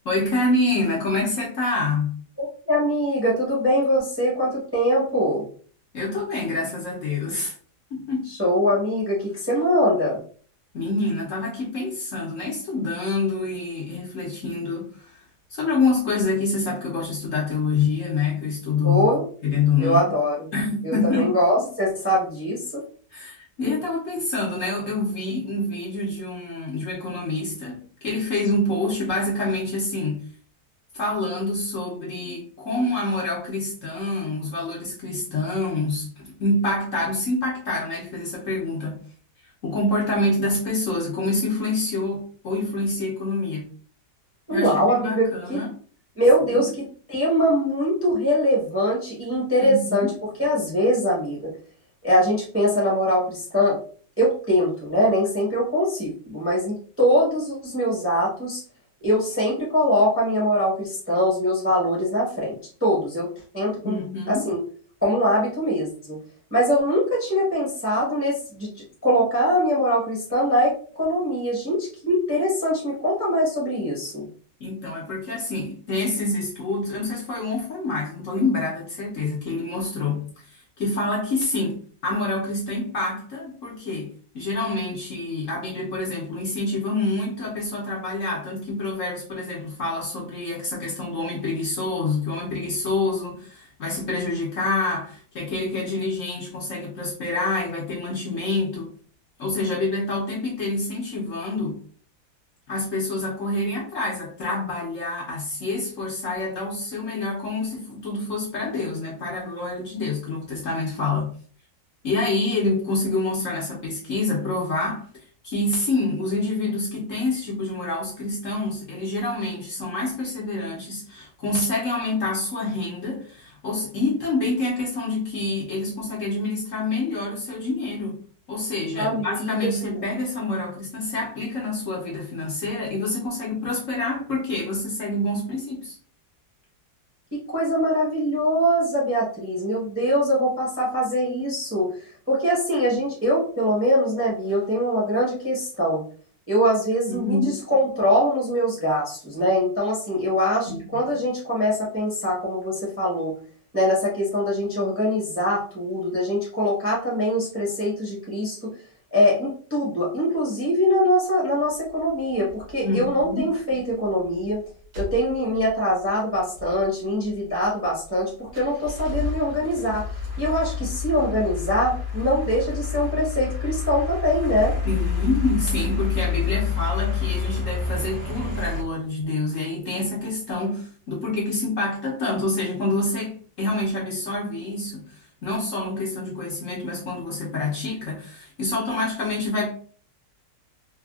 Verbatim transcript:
Oi, Karina, como é que você tá? Oi, amiga, tudo bem você? Quanto tempo? Eu tô bem, graças a Deus. Show, amiga, o que que você manda? Menina, eu tava aqui pensando, né, estudando e refletindo sobre algumas coisas aqui. Você sabe que eu gosto de estudar teologia, né? Que eu estudo, Ô, querendo ou eu não. adoro. Eu também gosto, você sabe disso. E eu tava pensando, né? Eu, eu vi um vídeo de um, de um economista que ele fez um post basicamente assim, falando sobre como a moral cristã, os valores cristãos impactaram, se impactaram, né? Ele fez essa pergunta. O comportamento das pessoas e como isso influenciou ou influencia a economia. Eu achei Uau, bem amiga, que, bacana. meu Deus, que tema muito relevante e interessante, Uhum. porque às vezes, amiga, é, a gente pensa na moral cristã, eu tento, né? Nem sempre eu consigo, mas em todos os meus atos, eu sempre coloco a minha moral cristã, os meus valores na frente. Todos, eu tento, com, Uhum. assim, como um hábito mesmo. Mas eu nunca tinha pensado nesse, de, de colocar a minha moral cristã na economia. Gente, que interessante, me conta mais sobre isso. Então, é porque assim, tem esses estudos, eu não sei se foi um ou foi mais, não estou lembrada de certeza, que ele mostrou, que fala que sim, a moral cristã impacta, porque geralmente a Bíblia, por exemplo, incentiva muito a pessoa a trabalhar, tanto que em Provérbios, por exemplo, fala sobre essa questão do homem preguiçoso, que o homem preguiçoso vai se prejudicar, que aquele que é diligente consegue prosperar e vai ter mantimento. Ou seja, a Bíblia está o tempo inteiro incentivando as pessoas a correrem atrás, a trabalhar, a se esforçar e a dar o seu melhor, como se fu- tudo fosse para Deus, né? Para a glória de Deus, que o Novo Testamento fala. E aí ele conseguiu mostrar nessa pesquisa, provar que sim, os indivíduos que têm esse tipo de moral, os cristãos, eles geralmente são mais perseverantes, conseguem aumentar a sua renda, ou s- e também tem a questão de que eles conseguem administrar melhor o seu dinheiro. Ou seja, Amiga, basicamente você pega essa moral cristã, você aplica na sua vida financeira e você consegue prosperar porque você segue bons princípios. que coisa maravilhosa, Beatriz. Meu Deus, eu vou passar a fazer isso. Porque assim, a gente, eu, pelo menos, né, Bia, eu tenho uma grande questão. Eu, às vezes, me Uhum. descontrolo nos meus gastos, né? Então, assim, eu acho que quando a gente começa a pensar, como você falou, né, nessa questão da gente organizar tudo, da gente colocar também os preceitos de Cristo, é, em tudo, inclusive na nossa, na nossa economia, porque eu não tenho Uhum. feito economia. Eu tenho me, me atrasado bastante, me endividado bastante, porque eu não estou sabendo me organizar. E eu acho que se organizar não deixa de ser um preceito cristão também, né? Sim, sim, porque a Bíblia fala que a gente deve fazer tudo para a glória de Deus. E aí tem essa questão do porquê que isso impacta tanto. Ou seja, quando você realmente absorve isso, não só no questão de conhecimento, mas quando você pratica, isso automaticamente vai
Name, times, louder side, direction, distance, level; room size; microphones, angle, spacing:
voice 1, 0.0-2.2 5.9-7.5 7.9-8.3 10.7-15.2 15.5-19.1 19.4-20.1 20.5-21.4 23.1-30.2 30.9-39.0 39.6-43.7 44.5-45.7 46.5-46.7 49.6-50.1 63.8-64.5 74.6-98.9 99.4-101.8 102.7-111.3 112.0-115.1 115.4-128.2 128.5-136.0 147.1-147.6 150.7-150.8 162.8-163.5 174.9-189.7, left 2 dB, 60° left, 1.0 m, -27 dB
voice 2, 2.4-5.4 8.3-10.2 18.8-19.2 19.8-20.5 20.8-22.8 44.5-45.6 46.2-51.5 52.0-53.8 54.2-58.6 59.0-63.3 63.5-64.0 64.3-64.6 65.0-66.2 66.5-68.7 69.0-74.3 129.0-130.0 137.3-141.9 142.3-146.0 146.5-153.3 153.7-158.7 159.1-164.6 164.9-170.0 170.4-174.7, equal, 10° right, 0.7 m, -22 dB
sound 1, 162.5-162.7 163.2-163.4 163.7-163.8 164.1-164.5 164.9-165.7 166.1-166.2 166.3-166.8 167.3-168.2 168.5-178.8, left 5 dB, 65° right, 1.2 m, -28 dB
3.4 x 2.3 x 2.3 m
omnidirectional pair, 1.8 m